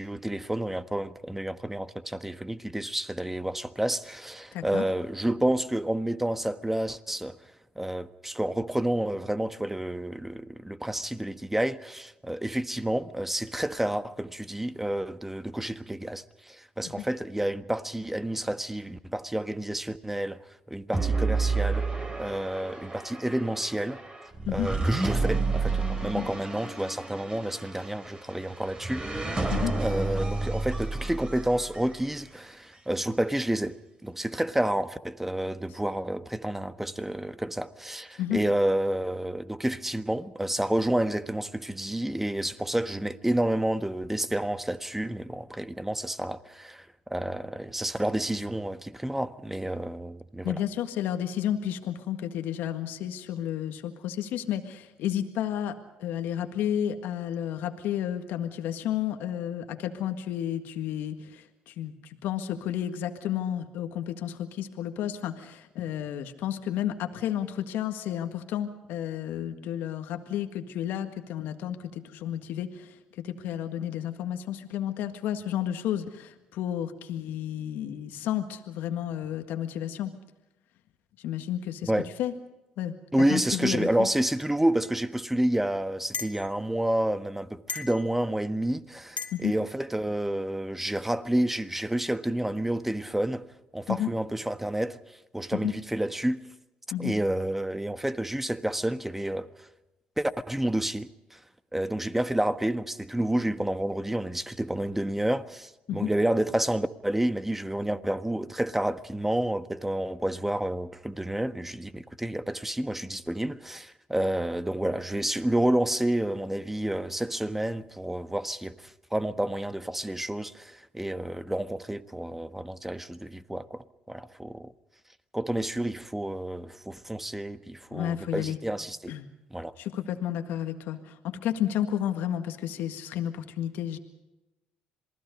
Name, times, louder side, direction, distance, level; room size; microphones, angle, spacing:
voice 1, 0.0-7.3 7.7-20.4 20.7-21.8 22.2-24.0 24.5-29.0 29.8-33.7 34.0-50.6 81.8-82.1 83.1-93.4 93.7-95.0 95.3-96.4 97.0-99.7 100.2-101.4 101.7-124.7 125.3-129.1 129.5-129.7, right 1 dB, 5° right, 1.4 m, -29 dB
voice 2, 4.5-4.8 16.8-17.0 24.5-24.7 26.2-26.3 29.5-29.8 38.2-38.4 50.4-55.7 56.0-80.1 81.2-81.9 82.2-82.3 82.8-84.1 89.3-89.5 93.9-94.1 95.5-95.7 96.9-97.1 105.9-106.1 127.9-128.6 129.1-129.3 129.8-134.0, left 10 dB, 75° left, 1.8 m, -32 dB
sound 1, 20.9-32.2, right 3 dB, 25° right, 4.4 m, -30 dB
sound 2, 84.9-85.0 86.1-86.4 87.7-88.0 89.2-89.4, left 5 dB, 40° left, 2.1 m, -34 dB
27.5 x 19.5 x 5.3 m
supercardioid pair, 65°, 3 cm